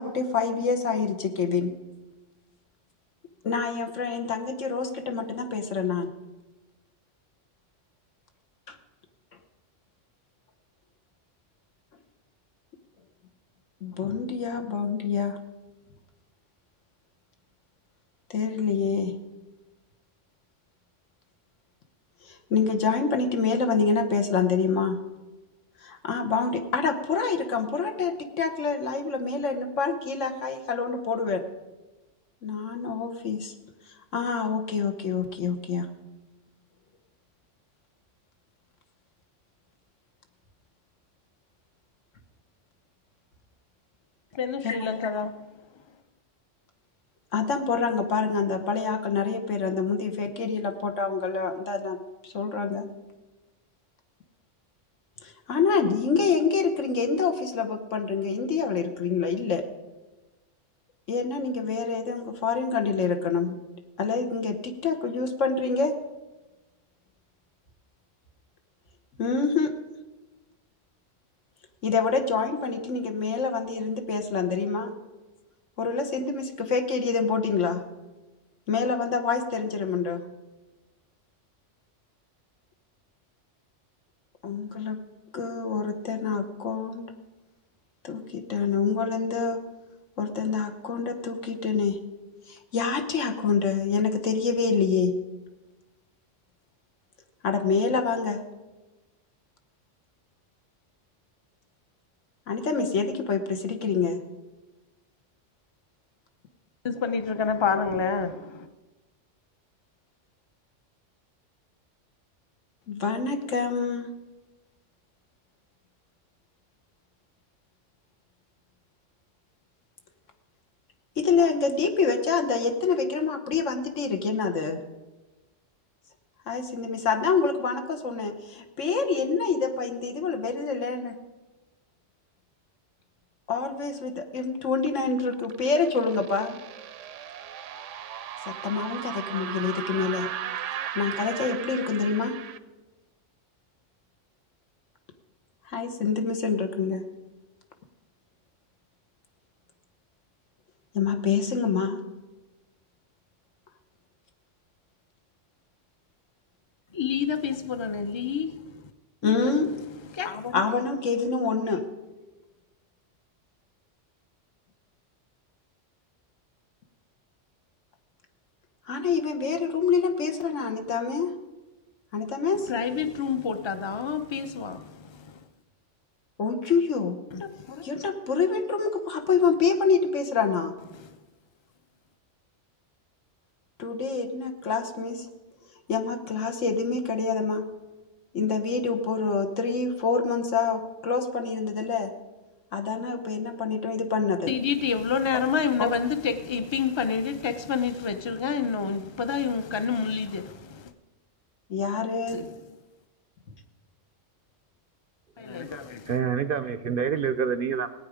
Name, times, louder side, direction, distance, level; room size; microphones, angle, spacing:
voice 1, 0.0-1.7 3.4-6.1 8.7-8.8 13.8-15.4 18.3-19.1 22.3-25.0 25.8-31.4 32.4-33.5 34.1-35.9 44.6-44.9 47.3-52.0 52.2-52.9 55.2-59.6 61.1-63.6 64.0-65.9 69.2-69.7 71.8-74.9 75.8-77.8 78.7-80.2 84.4-85.0 85.3-87.0 88.0-89.6 90.2-92.0 92.5-95.1 97.4-98.4 102.5-104.2 112.9-114.1 121.2-124.8 126.5-131.2 133.5-136.6 138.5-140.3 140.9-142.3 145.7-147.0 150.9-152.0 159.2-159.7 160.5-161.8 168.9-171.3 172.1-172.7 176.4-177.2 177.8-180.7 183.8-185.3 185.9-187.6 188.3-192.1 192.7-194.5 195.8-195.9 201.7-202.4, left 5 dB, 80° left, 1.5 m, -26 dB
voice 2, 44.3-45.3 106.8-108.7 156.9-158.9 159.2-159.5 160.1-160.6 172.7-175.4 177.3-177.9 194.5-200.9 202.3-202.5 205.4-206.1, left 6 dB, 30° left, 0.6 m, -28 dB
sound 1, 134.9-142.6, right 10 dB, 80° right, 0.9 m, -36 dB
voice 3, 206.1-207.9, right 7 dB, 60° right, 0.7 m, -27 dB
18.0 x 9.0 x 5.0 m
omnidirectional pair, 1.3 m